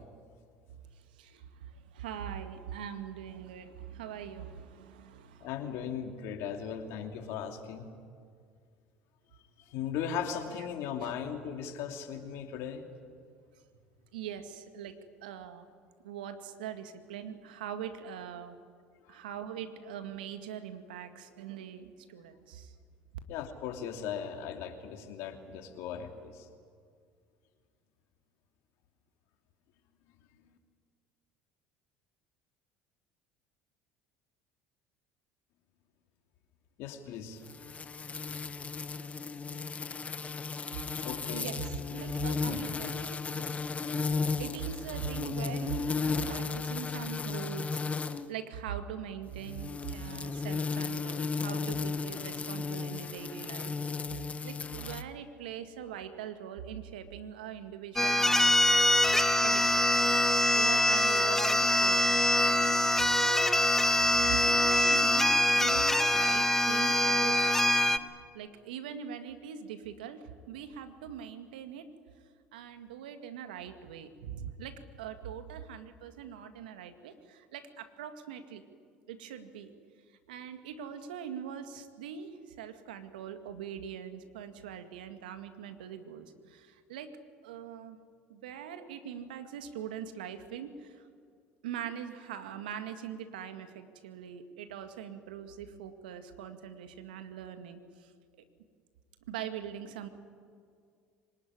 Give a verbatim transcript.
Hi, I'm doing good. How are you? I'm doing great as well. Thank you for asking. Hmm, Do you have something in your mind to discuss with me today? Yes, like uh, what's the discipline? How it uh, how it uh, major impacts in the students. Yeah, of course. Yes, I, I'd like to listen that. Just go ahead, please. Yes, please. Okay. Yes, like according to me, it is a thing where uh, focusing on the goals, like how to maintain uh, self control, how to be responsible in a daily life, like where it plays a vital role in shaping a individual character, like a success over and overall scoring marks. Like discipline means doing the right thing at the right time. Like even when it is difficult, we have to maintain it and do it in a right way. Like a total one hundred percent not in a right way, like approximately it should be. And it also involves the self control, obedience, punctuality, and commitment to the goals. Like uh, where it impacts the student's life in manage ha, managing the time effectively. It also improves the focus, concentration, and learning, eh, by building some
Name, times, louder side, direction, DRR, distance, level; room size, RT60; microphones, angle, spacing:
voice 1, 1.1-5.5 10.5-10.7 11.0-11.2 14.1-15.7 16.0-18.6 19.1-22.7 40.7-40.8 41.2-43.6 43.8-53.8 54.1-63.7 64.2-68.0 68.3-71.9 72.5-78.6 79.1-79.7 80.3-88.0 88.3-91.0 91.6-98.1 99.3-100.1, right 8 dB, 85° right, 8 dB, 1.9 m, -42 dB
voice 2, 5.4-7.9 9.7-12.9 23.3-26.5 36.8-37.4 41.0-41.5 42.4-42.6, left 8 dB, 65° left, 5 dB, 2.9 m, -38 dB
sound 1, 37.5-48.3 49.3-55.0, left 4 dB, 30° left, 1.3 m, -35 dB
sound 2, 58.0-68.0, left 1 dB, 5° left, 1.3 m, -24 dB
24.5 x 19.5 x 9.9 m, 2.2 s
hypercardioid pair, 75°, 5 cm